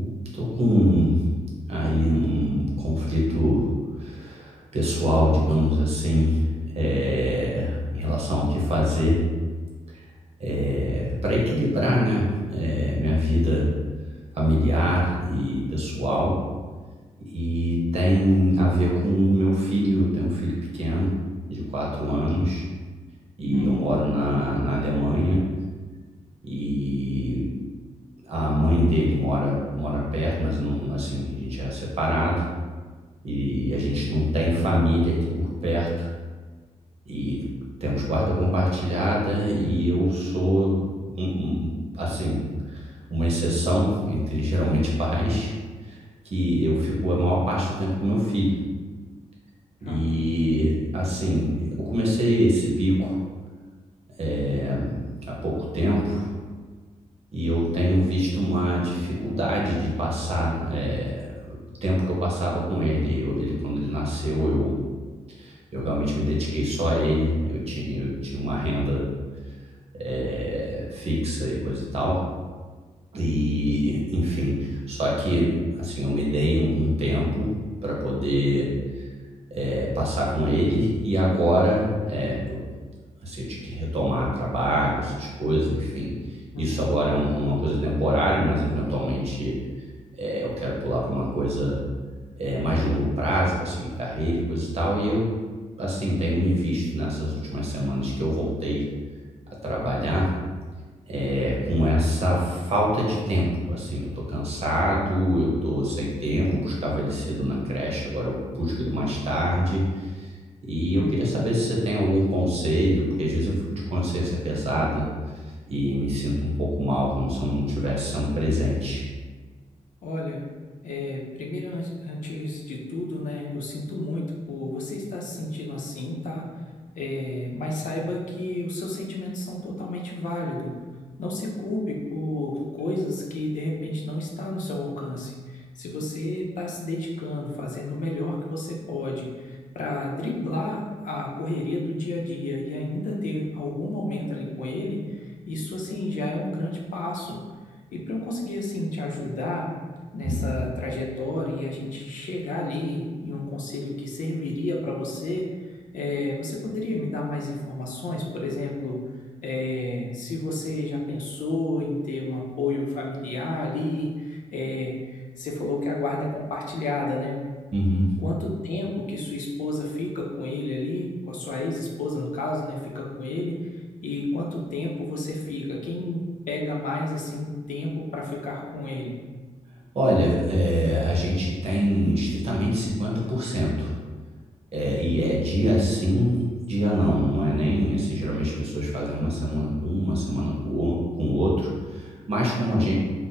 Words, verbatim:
Tô com aí um conflito pessoal, digamos assim, eh, em relação ao que fazer, para equilibrar, né, eh, minha vida familiar e pessoal, e tem a ver com o meu filho. Eu tenho um filho pequeno de quatro anos e eu moro na na Alemanha, e a mãe dele mora mora perto, mas não, assim, a gente é separado, e a gente não tem família aqui por perto, e temos guarda compartilhada, e eu sou um um assim, uma exceção entre geralmente pais, que eu fico a maior parte do tempo com meu filho. E, assim, eu comecei esse bico, eh, há pouco tempo, e eu tenho visto uma dificuldade de passar, eh, o tempo que eu passava com ele. Eu ele quando ele nasceu, eu eu realmente me dediquei só a ele. Eu tinha eu tinha uma renda, eh, fixa e coisa e tal, e enfim, só que, assim, eu me dei um tempo para poder, eh, passar com ele, e agora, eh, assim, eu tive que retomar trabalho, essas coisas, enfim. Isso agora é uma coisa temporária, mas eventualmente, eh, eu quero pular para uma coisa, eh, mais de longo prazo, assim, carreira e coisa e tal, e eu, assim, tenho me visto nessas últimas semanas que eu voltei a trabalhar, eh, com essa falta de tempo. Assim, eu tô cansado, eu tô sem tempo. Eu buscava ele cedo na creche, agora eu busco ele mais tarde, e eu queria saber se você tem algum conselho, porque às vezes eu fico de consciência pesada e me sinto um pouco mal, como se eu não estivesse sendo presente. Olha, eh, primeiro antes antes de tudo, né, eu sinto muito por você estar se sentindo assim, tá? Eh, mas saiba que os seus sentimentos são totalmente válidos. Não se culpe por coisas que de repente não está no seu alcance. Se você está se dedicando, fazendo o melhor que você pode para driblar a correria do dia a dia e ainda ter algum momento ali com ele, isso assim já é um grande passo. E para eu conseguir assim te ajudar nessa trajetória e a gente chegar ali em um conselho que serviria para você, eh, você poderia me dar mais informações? Por exemplo, eh, se você já pensou em ter um apoio familiar ali, eh, você falou que a guarda é compartilhada, né? Uhum. Quanto tempo que sua esposa fica com ele ali, com a sua ex-esposa no caso, né, fica com ele, e quanto tempo você fica? Quem pega mais assim tempo para ficar com ele? Olha, eh, a gente tem estritamente cinquenta por cento, eh, e é dia sim, dia não, não é nem assim. Geralmente as pessoas fazem uma semana um, uma semana com o com o outro, mas como a gente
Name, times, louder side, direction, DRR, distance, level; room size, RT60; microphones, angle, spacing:
voice 1, 0.3-1.2 1.7-3.7 4.0-6.4 6.8-9.2 10.4-13.7 14.3-16.4 17.2-21.1 21.5-22.6 23.4-25.5 26.4-27.5 28.2-32.5 33.2-36.1 37.1-37.4 37.8-41.7 41.9-42.4 42.7-45.5 45.8-46.0 46.3-48.5 49.8-53.2 54.2-56.3 57.3-64.8 65.4-69.0 69.9-72.2 73.1-77.5 77.8-79.0 79.5-82.6 83.2-89.6 90.2-91.8 92.4-95.3 95.8-98.9 99.5-100.3 101.1-110.3 110.6-115.0 115.7-119.0 150.2-150.5 167.7-168.1 179.9-183.9 184.7-192.9, equal, 55° right, -3 dB, 0.8 m, -24 dB
voice 2, 23.5-24.0 33.7-34.2 49.8-50.3 86.5-86.9 110.9-111.4 120.0-120.4 120.8-126.4 127.0-130.8 131.2-147.4 147.9-149.7 150.1-155.4 155.9-159.0 159.4-167.4 168.2-173.5 174.0-176.2 176.5-179.1 192.7-192.9, left 2 dB, 85° left, -1 dB, 0.6 m, -31 dB
3.9 x 2.1 x 2.6 m, 1.4 s
wide cardioid pair, 140°, 13 cm